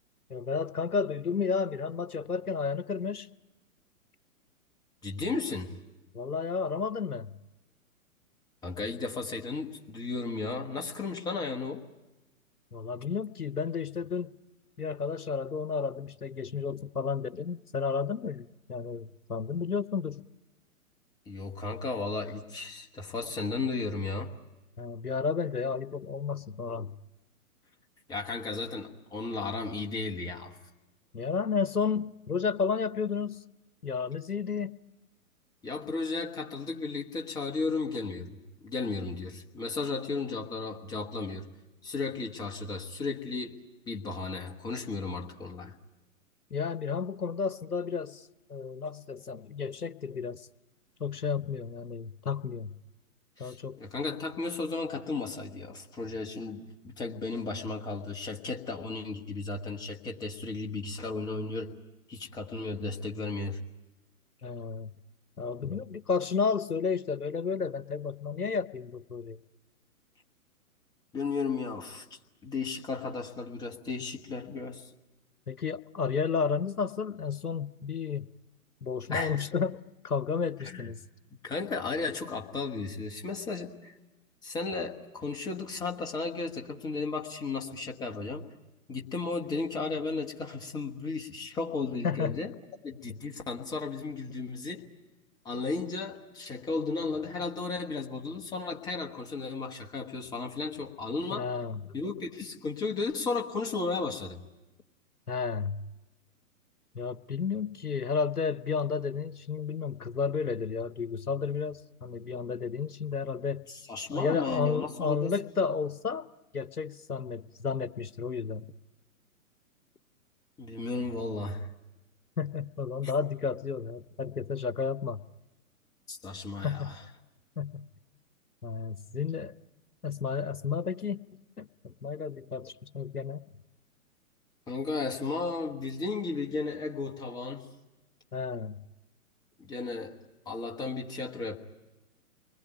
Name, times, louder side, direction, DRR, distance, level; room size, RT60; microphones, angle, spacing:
voice 1, 0.3-3.3 6.1-7.3 12.7-14.4 14.8-20.2 24.8-27.0 31.1-33.4 33.8-34.7 46.5-50.5 51.0-52.8 53.4-53.8 64.4-64.9 65.4-69.4 75.5-78.3 78.8-81.0 92.0-92.4 101.3-102.0 105.3-105.9 106.9-113.7 114.1-118.7 122.4-125.2 126.6-127.0 127.6-127.9 128.6-129.5 130.0-131.2 131.6-133.4 138.3-138.9, left 5 dB, 85° left, 16 dB, 0.9 m, -32 dB
voice 2, 5.0-5.7 8.6-11.8 21.3-24.3 28.1-30.6 35.6-38.4 38.6-41.5 41.8-43.5 43.9-45.7 53.4-61.7 62.1-63.6 71.1-74.9 79.1-79.4 80.6-80.8 81.4-83.9 84.4-88.4 88.9-92.5 92.8-94.8 95.4-101.5 101.9-104.4 113.7-115.3 120.6-121.7 126.1-127.0 134.7-137.7 139.6-140.2 140.4-141.6, left 3 dB, 10° left, 1 dB, 1.3 m, -34 dB
29.0 x 21.5 x 9.1 m, 1.1 s
figure-of-eight pair, 120°, 44 cm